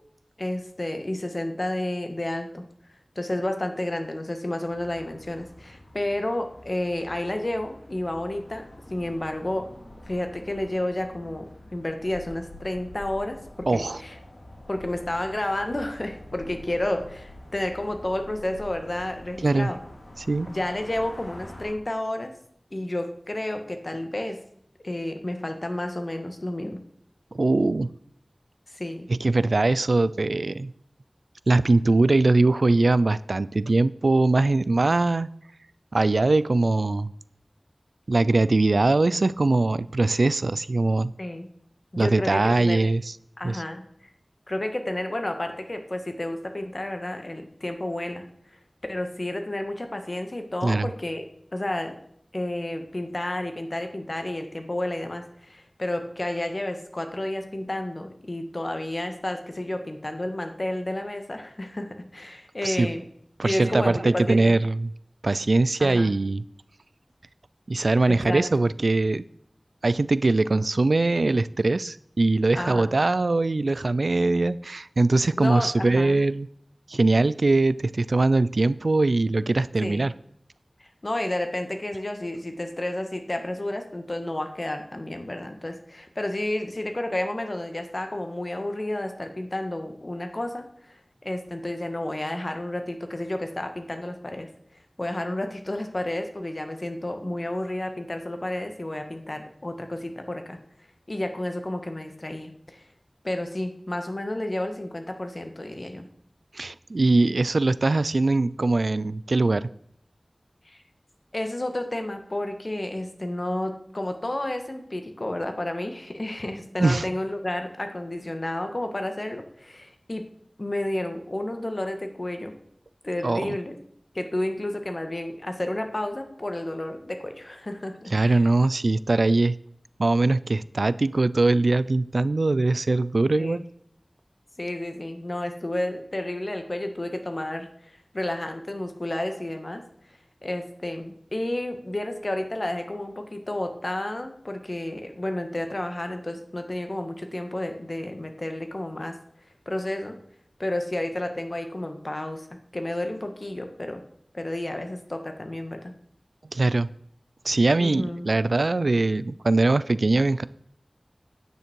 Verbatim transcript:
este, y sesenta de, de alto. Entonces es bastante grande, no sé si más o menos las dimensiones. Pero eh, ahí la llevo y va bonita. Sin embargo, fíjate que le llevo ya como invertidas unas treinta horas porque, Oh, porque me estaban grabando, porque quiero tener como todo el proceso, ¿verdad? claro, Registrado. sí. Ya le llevo como unas treinta horas y yo creo que tal vez eh, me falta más o menos lo mismo. Uh, es Sí. que es verdad eso de las pinturas y los dibujos llevan bastante tiempo, más, en- más allá de como la creatividad o eso es como el proceso, así como Sí, los yo creo que hay que tener, detalles, eso. ajá, creo que hay que tener, bueno, aparte que pues si te gusta pintar, ¿verdad? El tiempo vuela, pero sí hay que tener mucha paciencia y todo Claro, porque, o sea, eh, pintar y pintar y pintar y el tiempo vuela y demás, pero que allá lleves cuatro días pintando y todavía estás, qué sé yo, pintando el mantel de la mesa, sí. eh, Por sí es cierta como de parte mucha hay que paciencia. tener paciencia Ajá, y, y saber manejar eso, exacto, porque hay gente que le consume el estrés y lo deja ajá, botado y lo deja a media. Entonces como no, ajá, súper genial que te estés tomando el tiempo y lo quieras terminar. sí. No, y de repente, qué sé yo, si, si te estresas, si te apresuras, entonces no va a quedar tan bien, ¿verdad? Entonces, pero sí, sí recuerdo que había momentos donde ya estaba como muy aburrida de estar pintando una cosa, este, entonces ya no voy a dejar un ratito, qué sé yo, que estaba pintando las paredes. Voy a dejar un ratito las paredes porque ya me siento muy aburrida de pintar solo paredes y voy a pintar otra cosita por acá. Y ya con eso como que me distraía. Pero sí, más o menos le llevo el cincuenta por ciento diría yo. Y eso lo estás haciendo en como en qué lugar. Ese es otro tema porque este no, como todo es empírico, ¿verdad? Para mí, este no tengo un lugar acondicionado como para hacerlo y me dieron unos dolores de cuello Oh, terribles que tuve incluso que más bien hacer una pausa por el dolor de cuello. claro, ¿no? Si estar ahí es más o menos que estático todo el día pintando debe ser duro igual. Sí, sí, sí, sí. No, estuve terrible del cuello, tuve que tomar relajantes musculares y demás. Este, y vieras que ahorita la dejé como un poquito botada porque, bueno, entré a trabajar, entonces no tenía como mucho tiempo de, de meterle como más proceso, pero sí ahorita la tengo ahí como en pausa, que me duele un poquillo, pero, pero di, a veces toca también, ¿verdad? Claro. Sí, a mí, la Ujú. verdad, de cuando era más pequeño me encantaba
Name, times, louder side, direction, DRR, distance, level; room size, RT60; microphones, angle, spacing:
voice 1, 0.4-2.6 3.2-8.6 8.9-9.7 10.1-11.5 11.7-14.1 14.7-19.8 20.5-22.3 22.7-24.4 24.8-26.8 28.7-29.1 41.2-41.5 41.9-42.8 43.4-43.8 44.5-48.3 48.9-51.3 51.5-52.0 52.3-63.0 63.4-64.6 65.8-66.1 68.1-68.4 72.5-72.9 75.4-76.2 79.8-80.1 81.0-94.5 95.0-100.6 101.1-102.8 103.2-106.1 110.7-110.8 111.3-120.2 120.6-122.5 123.0-123.8 124.2-128.4 133.4-133.6 134.6-139.8 140.4-149.2 149.7-150.2 150.6-152.5 152.7-154.0 154.3-155.9 157.8-158.3, left 1 dB, 50° left, 6 dB, 1.8 m, -31 dB
sound 1, 4.7-21.7, left 1 dB, 85° left, 2.7 m, -46 dB
voice 2, 13.7-14.0 19.4-19.7 20.2-20.5 27.3-27.9 29.1-30.7 31.5-35.3 35.9-37.1 38.1-41.1 42.0-43.1 43.4-43.6 50.6-50.9 62.6-62.9 63.4-64.9 65.2-66.4 67.7-69.2 69.8-76.5 76.9-80.1 106.5-109.7 116.8-117.0 123.2-123.6 128.1-129.6 130.0-133.6 156.5-156.9 157.4-160.4, right 2 dB, 85° right, 17 dB, 0.4 m, -22 dB
10.0 x 9.4 x 4.6 m, 0.67 s
wide cardioid pair, 40°, 0 cm